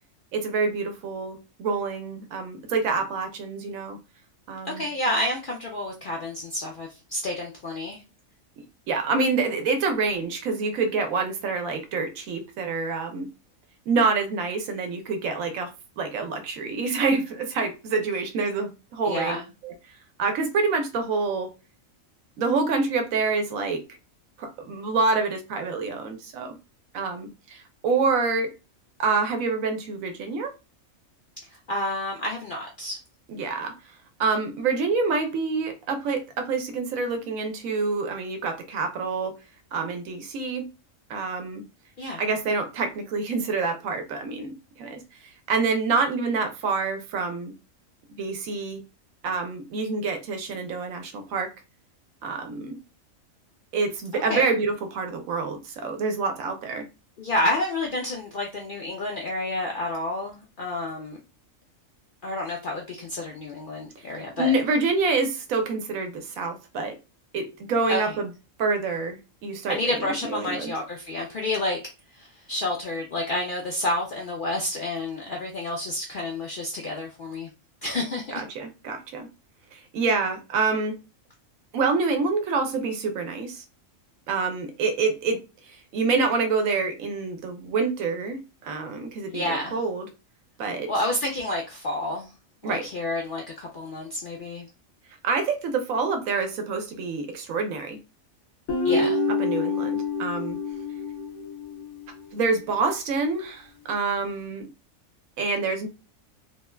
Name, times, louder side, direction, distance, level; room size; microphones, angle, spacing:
voice 1, 0.3-4.0 4.5-4.8 8.6-13.3 13.9-15.7 16.0-19.4 19.6-19.7 20.2-21.5 22.4-23.8 24.4-26.5 26.9-28.5 29.0-30.5 33.3-33.7 34.2-39.4 39.7-40.6 41.1-41.6 42.2-45.0 45.5-47.5 48.2-48.8 49.2-51.5 52.2-52.7 53.7-56.9 64.3-66.9 67.3-68.3 68.6-70.7 78.3-79.3 79.7-81.0 81.7-83.6 84.3-90.1 90.6-90.9 92.6-92.9 95.2-98.0 98.9-99.1 99.4-100.6 102.3-104.7 105.4-105.9, right 4 dB, 80° right, 1.0 m, -27 dB
voice 2, 4.6-8.0 19.0-19.4 31.7-33.0 42.0-42.2 54.1-54.5 57.2-61.2 62.2-64.5 67.9-68.2 69.7-71.8 72.1-77.5 77.8-78.3 89.3-89.8 90.9-92.3 92.7-94.7 98.8-99.2, left 1 dB, 70° left, 0.5 m, -29 dB
Guitar, 98.7-102.0, left 3 dB, 90° left, 1.3 m, -27 dB
3.1 x 2.1 x 2.2 m
omnidirectional pair, 1.4 m